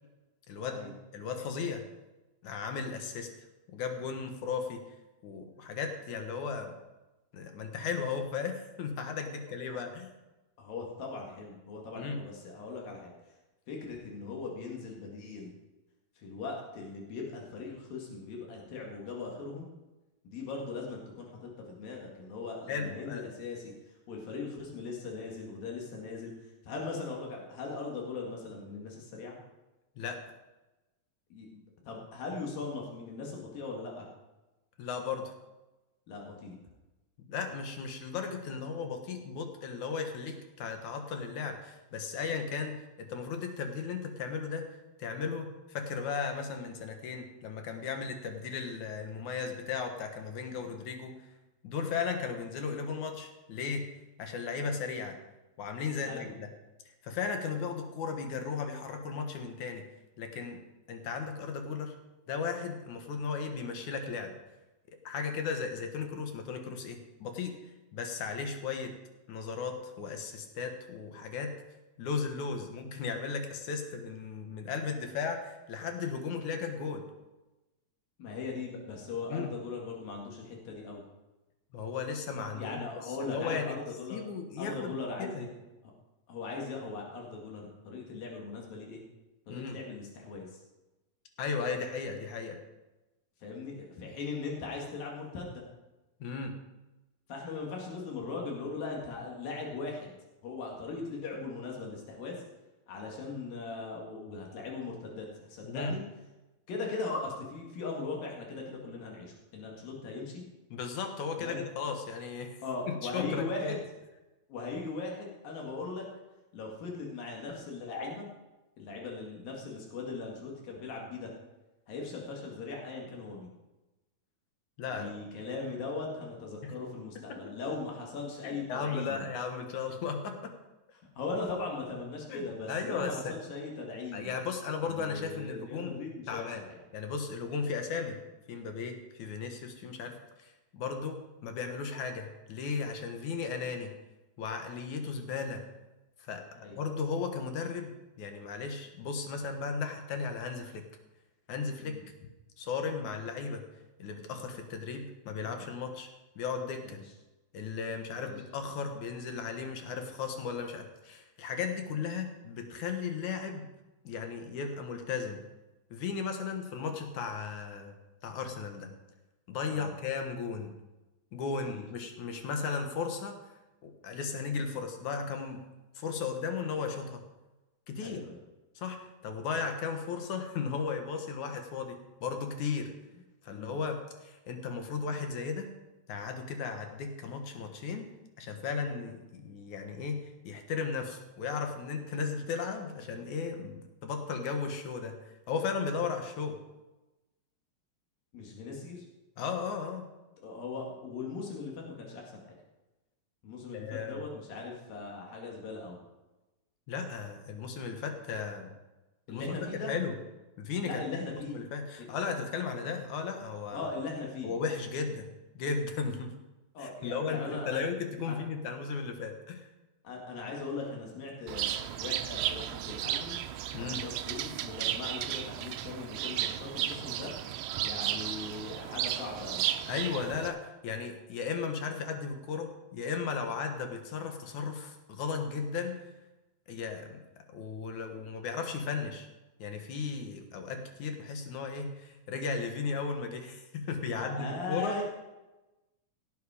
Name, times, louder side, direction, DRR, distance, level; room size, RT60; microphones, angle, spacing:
voice 1, 0.5-1.8 2.4-3.3 3.7-4.8 5.2-6.7 7.3-10.1 12.0-12.2 22.7-23.2 30.0-30.2 34.8-35.3 37.3-44.7 45.0-51.1 51.6-53.9 54.2-55.2 55.6-56.5 57.0-59.8 60.2-60.6 60.9-62.0 62.3-64.3 65.0-67.6 67.9-68.9 69.3-71.5 72.0-77.0 79.3-79.5 81.7-83.8 84.1-85.4 89.5-89.8 91.4-92.6 96.2-96.5 105.6-105.9 110.7-112.6 112.9-113.8 124.8-125.1 126.6-126.8 127.3-127.5 128.4-130.5 132.3-133.3 134.1-136.0 136.3-136.6 136.9-138.2 138.5-143.9 144.4-145.6 146.3-146.4 146.8-147.9 148.2-150.8 151.5-152.0 152.6-153.6 154.0-156.1 156.4-157.0 157.5-163.6 164.0-165.4 165.9-167.9 168.2-168.9 169.5-170.7 171.3-173.4 173.8-175.6 176.0-177.2 177.9-178.2 178.8-182.9 183.4-185.7 186.1-188.1 188.4-196.6 199.4-200.0 203.7-204.2 206.9-208.7 209.3-210.2 210.6-211.2 211.5-213.9 214.4-215.3 215.5-216.3 216.8-219.7 223.7-224.0 229.8-236.0 236.7-237.2 237.5-239.3 239.6-245.0, left 5 dB, 65° left, 5 dB, 2.6 m, -35 dB
voice 2, 10.6-13.1 13.7-15.5 16.2-19.7 20.2-23.7 24.1-26.3 26.6-29.4 31.3-34.1 36.1-36.6 56.0-56.3 78.2-81.0 82.5-84.2 84.6-85.5 86.3-89.0 89.5-90.6 93.4-95.6 97.3-100.1 100.4-102.4 102.9-106.0 106.7-110.4 111.4-111.6 112.6-113.8 114.5-116.1 116.5-118.2 118.8-121.3 121.9-123.5 124.9-129.3 131.2-134.3 134.8-136.8 146.5-146.8 151.8-152.0 156.8-157.0 158.2-158.4 169.7-169.9 171.7-171.8 178.0-178.4 183.5-183.7 198.3-199.1 200.4-202.6 203.4-206.0 209.3-209.9 210.8-211.5 213.7-214.5 216.7-217.8 218.3-218.4 220.0-223.4 223.7-227.3 227.8-229.6 244.2-245.0, left 4 dB, 90° left, -1 dB, 3.8 m, -39 dB
Bird, 221.5-230.5, right 12 dB, 80° right, 2.2 m, -34 dB
17.0 x 8.5 x 5.0 m, 1.0 s
omnidirectional pair, 3.9 m